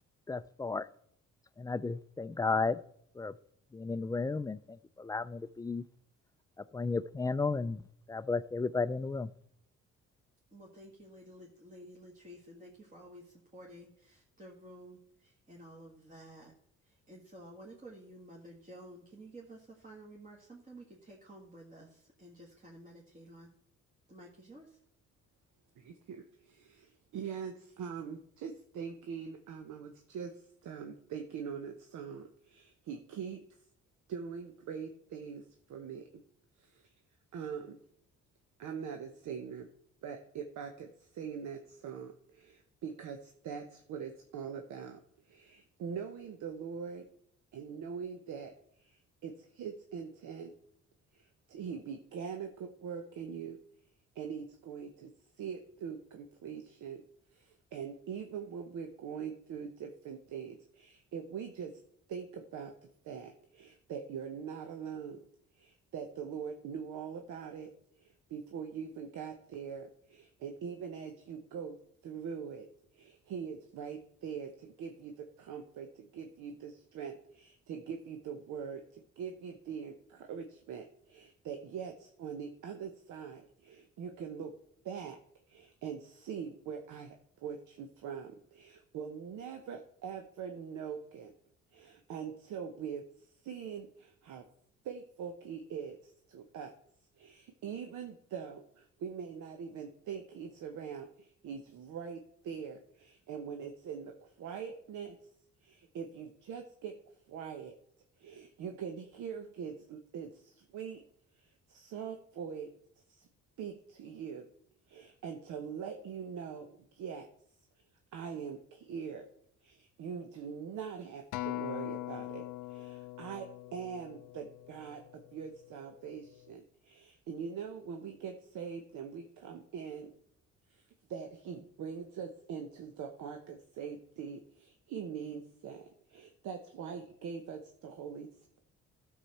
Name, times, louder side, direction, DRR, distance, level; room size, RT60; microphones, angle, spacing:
voice 1, 0.3-0.9 1.6-2.8 3.2-3.3 3.7-5.8 6.7-7.8 8.1-9.3, left 4 dB, 10° left, 16 dB, 0.3 m, -33 dB
voice 2, 10.5-16.5 16.8-23.5 24.1-24.8, right 1 dB, 25° right, -3 dB, 1.9 m, -52 dB
voice 3, 25.8-33.4 34.1-36.1 36.6-36.9 37.3-37.8 38.6-39.7 40.0-45.0 45.2-47.1 47.5-50.5 51.1-53.6 54.1-55.1 55.4-57.0 57.3-61.8 62.1-62.7 63.0-65.2 65.6-67.7 68.0-71.8 72.0-72.7 72.9-84.5 84.8-85.2 85.5-91.3 91.7-94.5 94.8-96.7 97.2-105.2 105.6-107.0 107.3-107.7 108.2-111.0 111.4-112.7 113.1-113.3 113.6-114.5 114.9-116.7 116.9-117.3 118.1-119.3 119.6-130.1 130.7-130.8 131.1-138.3, right 7 dB, 75° right, 5 dB, 0.9 m, -43 dB
Acoustic guitar, 121.3-125.7 126.4-126.5, left 18 dB, 90° left, 0.5 m, -42 dB
12.5 x 6.6 x 4.3 m, 0.69 s
cardioid pair, 90°, 30 cm